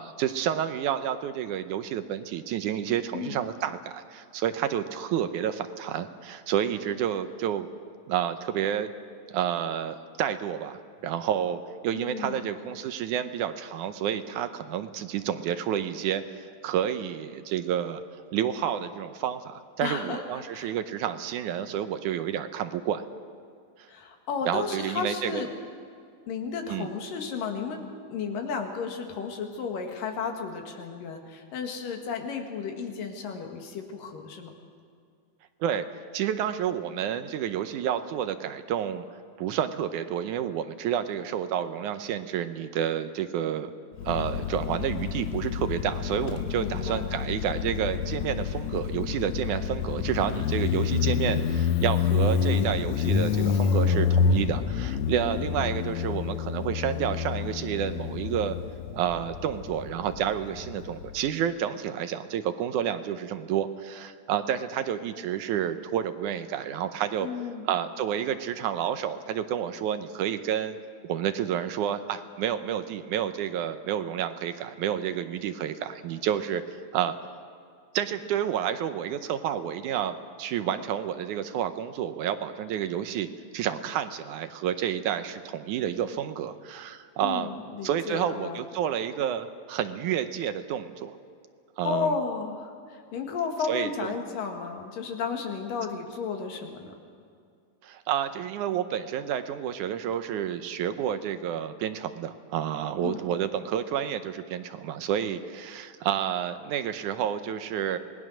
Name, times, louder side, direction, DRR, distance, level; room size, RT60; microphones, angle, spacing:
voice 1, 0.0-7.7 8.1-8.9 9.3-18.0 18.3-23.0 23.8-23.9 24.5-25.5 26.7-26.9 35.6-35.9 36.1-39.0 39.4-43.7 44.0-58.6 58.9-67.3 67.6-70.8 71.1-77.1 77.9-83.3 83.5-87.5 87.8-91.2 91.8-92.1 93.7-94.1 97.8-108.0, right 9 dB, 75° right, 10 dB, 2.1 m, -30 dB
voice 2, 11.9-12.5 19.8-20.7 23.9-25.5 26.3-34.5 46.6-47.1 67.2-67.7 87.2-88.6 91.8-97.0 103.0-103.2, left 5 dB, 85° left, 3 dB, 3.5 m, -33 dB
Motorcycle, 44.0-61.2, left 6 dB, 70° left, 1.9 m, -28 dB
26.5 x 20.0 x 6.3 m, 2.3 s
omnidirectional pair, 3.8 m